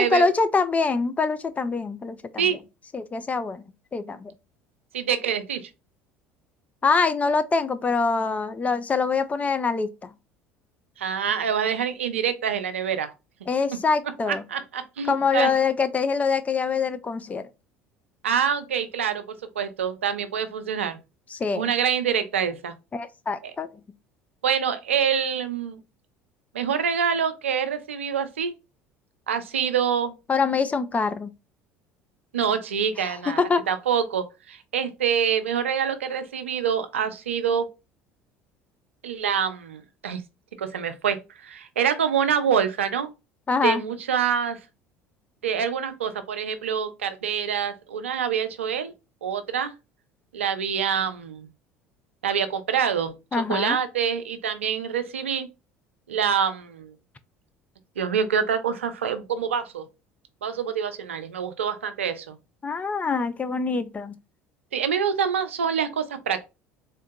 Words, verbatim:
El peluche también, peluche también, peluche también. Sí, sí, que sea bueno. Sí, también. Sí, te quede Stitch. Ay, no lo tengo, pero lo, se lo voy a poner en la lista. Ah, lo voy a dejar indirectas en la nevera. Exacto. Como lo de que te dije, lo de aquella vez del concierto. Ah, ok, claro, por supuesto. También puede funcionar. Sí. Una gran indirecta esa. Exacto. Bueno, el mejor regalo que he recibido así ha sido... Ahora me hizo un carro. No, chica, nada, tampoco. Este, mejor regalo que he recibido ha sido la... Ay, chicos, se me fue. Era como una bolsa, ¿no? Ajá. De muchas, de algunas cosas, por ejemplo, carteras. Una la había hecho él, otra la había, la había comprado. Ajá. Chocolate, y también recibí la... Dios mío, ¿qué otra cosa fue? Como vasos, vasos motivacionales. Me gustó bastante eso. Ah, qué bonito. Sí, a mí me gustan más son las cosas prácticas.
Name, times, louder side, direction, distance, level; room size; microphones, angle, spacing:
voice 1, 0.0-2.5 2.9-3.6 3.9-4.3 6.8-10.1 13.5-14.4 15.1-17.5 21.3-21.7 22.9-23.7 30.3-31.3 33.0-33.7 43.5-43.8 53.3-53.8 62.6-64.1, left 4 dB, 20° left, 0.4 m, -24 dB
voice 2, 4.9-5.7 11.0-13.1 14.3-15.5 18.2-19.2 19.6-21.0 21.5-22.7 24.4-25.8 26.5-28.5 29.3-30.1 32.3-37.7 39.0-40.2 40.6-43.1 43.6-44.6 45.4-48.9 49.2-49.7 50.3-51.5 52.2-55.5 56.1-56.9 58.0-59.9 60.4-62.4 64.7-66.5, right 7 dB, 80° right, 0.4 m, -26 dB
3.6 x 2.2 x 2.7 m
figure-of-eight pair, 65°, 7 cm